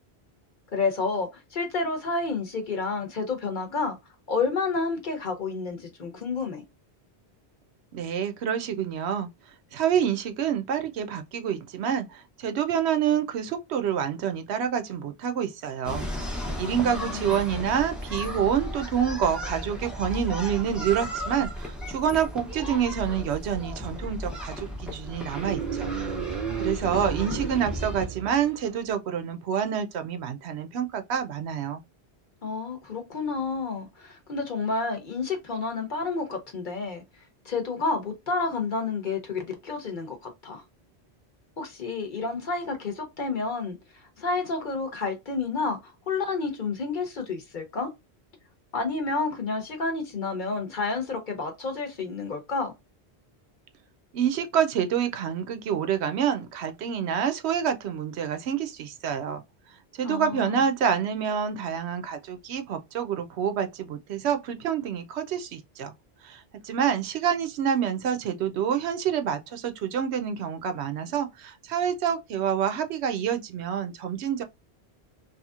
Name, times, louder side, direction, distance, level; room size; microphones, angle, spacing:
voice 1, 0.7-4.0 4.3-6.6 16.6-17.4 32.4-40.6 41.6-47.9 48.7-52.7 60.0-60.6, left 4 dB, 50° left, 0.9 m, -30 dB
voice 2, 7.9-9.3 9.7-16.1 16.6-25.9 26.6-31.8 54.1-59.4 60.0-65.9 66.2-74.4, right 8 dB, 80° right, 0.8 m, -27 dB
sound 1, 15.8-28.1, equal, ahead, 0.5 m, -35 dB
sound 2, 25.2-28.8, right 7 dB, 50° right, 0.5 m, -34 dB
2.8 x 2.6 x 2.3 m
omnidirectional pair, 1.1 m